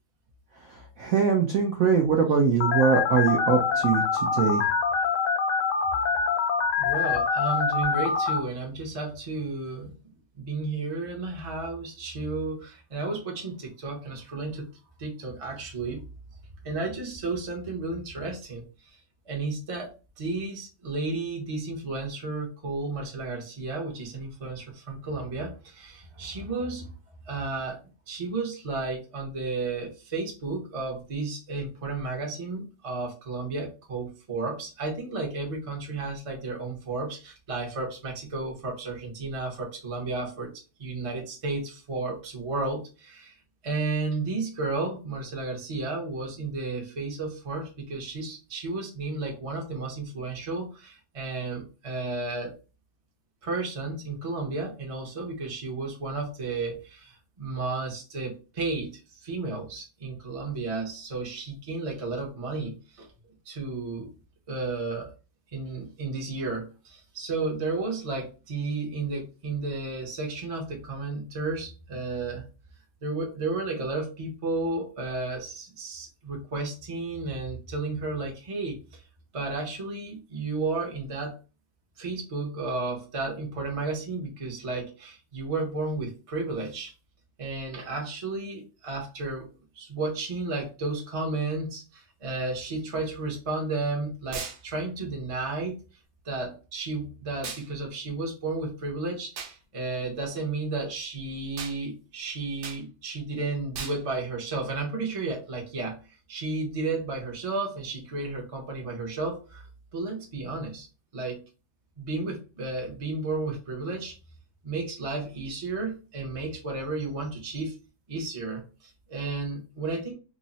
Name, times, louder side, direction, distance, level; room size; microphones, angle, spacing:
voice 1, 1.0-4.6, right 6 dB, 80° right, 0.7 m, -22 dB
Telephone, 2.6-8.4, left 5 dB, 90° left, 1.4 m, -25 dB
voice 2, 6.8-14.7 15.0-16.0 16.6-19.0 19.3-26.9 27.3-27.8 28.1-43.4 43.6-52.5 53.4-63.1 63.4-64.1 64.5-65.1 65.5-72.5 73.0-79.0 79.3-81.4 82.0-86.9 87.4-89.5 89.7-95.8 96.2-110.9 111.1-111.4 112.0-114.2 114.6-117.8 118.1-120.1, right 3 dB, 40° right, 0.4 m, -33 dB
sound 1, 94.3-94.6 97.4-97.7 99.4-99.6 101.6-101.8 102.6-102.8 103.7-104.0, right 5 dB, 65° right, 1.2 m, -36 dB
3.6 x 2.0 x 3.9 m
omnidirectional pair, 2.2 m